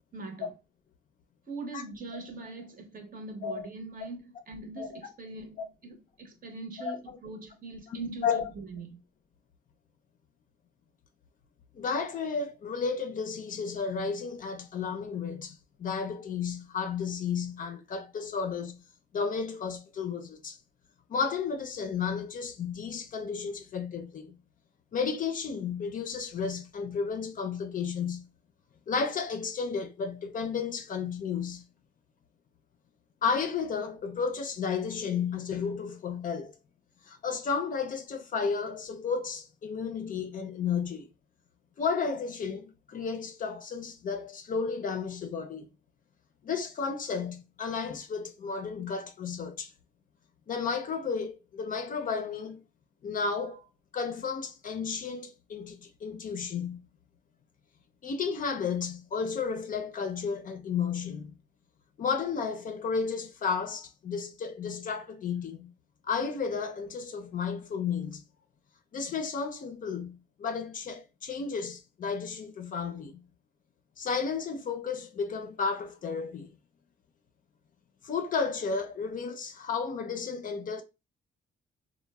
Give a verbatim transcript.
matter. Food is judged by its effect on the body and mind, and this exper- experiential approach feels intuitive to many. Diet related diseases are rising at alarming rates. Diabetes, heart disease, and gut disorders dominate hospital visits. Modern medicine manages these conditions effectively. Medication reduces risk and prevents complications. Lives are extended, but dependence continues. Ayurveda approaches digestion as the root of health. A strong digestive fire supports immunity and energy. Poor digestion creates toxins that slowly damage the body. This concept aligns with modern gut research. The, microbi- the microbiome now confirms ancient intu- intuition. Eating habits also reflect culture and emotion. Modern life encourages fast, dist- distracted eating. Ayurveda insists of mindful meals. This may sound simple, but it ch- changes digestion profoundly. Silence and focus become part of therapy. Food culture reveals how medicine enters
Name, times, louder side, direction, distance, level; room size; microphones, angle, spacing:
voice 1, 0.1-0.5 1.5-9.0, right 3 dB, 45° right, 0.7 m, -42 dB
voice 2, 6.8-7.2 7.9-8.0 8.2-8.5 11.7-18.8 19.1-20.6 21.1-24.4 24.9-28.3 28.9-31.6 33.2-36.5 37.0-41.1 41.8-45.7 46.4-49.7 50.5-52.6 53.0-53.6 53.9-56.8 58.0-61.4 62.0-65.7 66.0-68.2 68.9-73.2 74.0-76.5 78.0-80.8, left 5 dB, 45° left, 0.4 m, -33 dB
3.0 x 2.0 x 2.2 m
cardioid pair, 90°, 20 cm